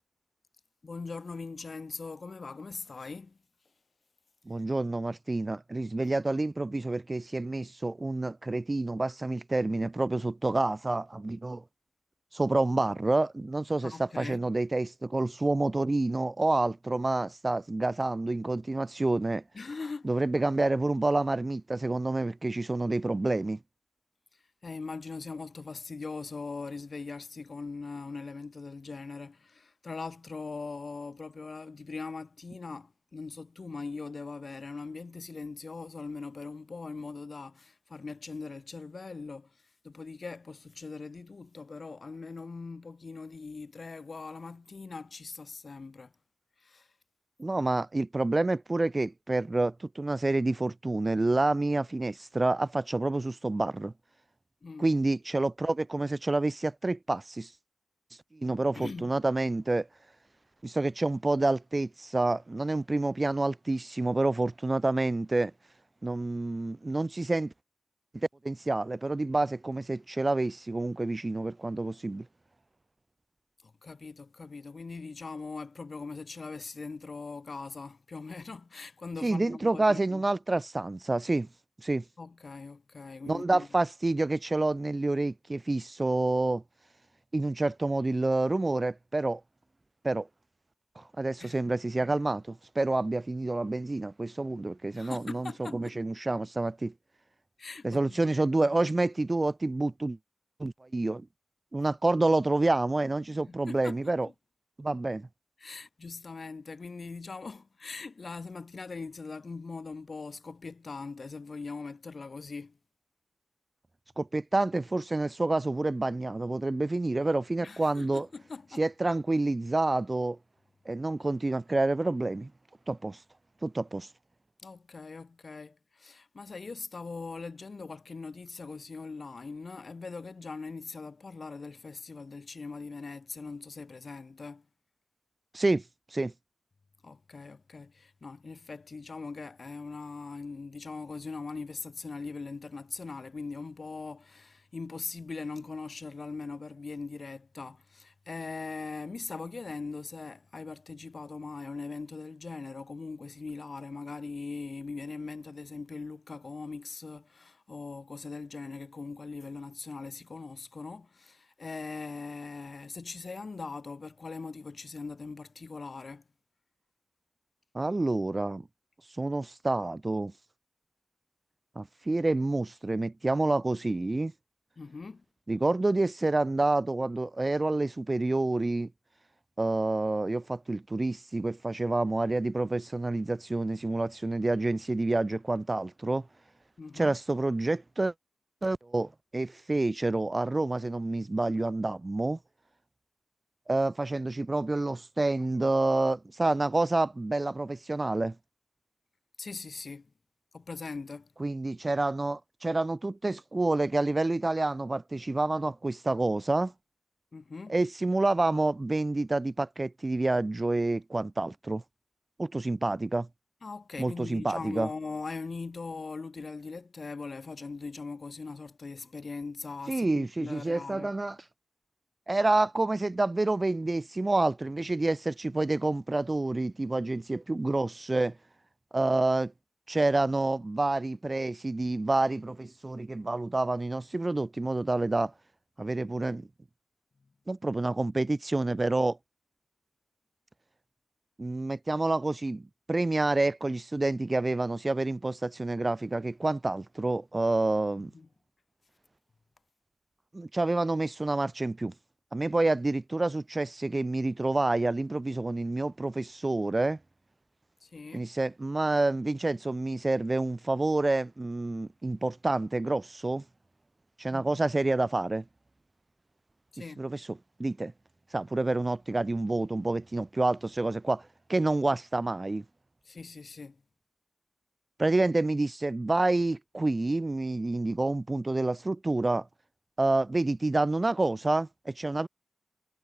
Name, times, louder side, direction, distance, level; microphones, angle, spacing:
voice 1, 0.8-3.4 13.8-14.4 19.5-20.1 24.6-39.5 39.8-46.1 46.6-46.9 54.6-54.9 58.7-59.1 73.6-80.2 82.2-83.7 91.4-91.7 94.9-96.0 97.6-98.3 103.5-104.1 105.6-112.8 117.6-118.8 124.6-134.7 137.0-166.2 174.8-175.2 186.8-187.2 199.4-200.1 200.5-201.3 207.3-207.8 213.6-221.1 248.1-248.3 257.8-258.3 264.3-264.6 266.7-267.0 273.0-273.8, left 4 dB, 60° left, 2.7 m, -41 dB
voice 2, 4.5-11.6 12.3-19.4 20.0-23.6 47.4-53.9 54.8-57.5 58.3-59.9 60.6-65.5 66.0-67.5 68.1-72.3 79.2-81.5 81.8-82.0 83.3-86.6 87.3-89.4 90.0-90.3 91.0-96.9 97.8-100.2 100.6-101.3 101.7-104.3 104.8-105.3 114.2-118.3 118.8-120.4 120.9-122.5 122.9-123.2 123.6-124.1 135.5-135.8 136.1-136.3 167.7-168.7 169.2-170.3 171.8-174.3 175.5-178.9 179.6-186.3 187.0-188.1 188.6-192.4 193.7-198.4 201.4-206.7 207.7-211.8 212.4-213.3 214.0-214.9 219.9-221.4 222.3-228.4 228.9-229.5 229.9-235.3 235.8-236.5 237.5-239.2 241.4-242.6 242.9-248.1 250.3-251.9 252.3-257.0 258.1-263.4 264.2-265.4 267.0-267.9 268.3-272.6 275.0-279.5 280.0-282.3, right 2 dB, 35° right, 0.5 m, -28 dB
wide cardioid pair, 80°, 0 cm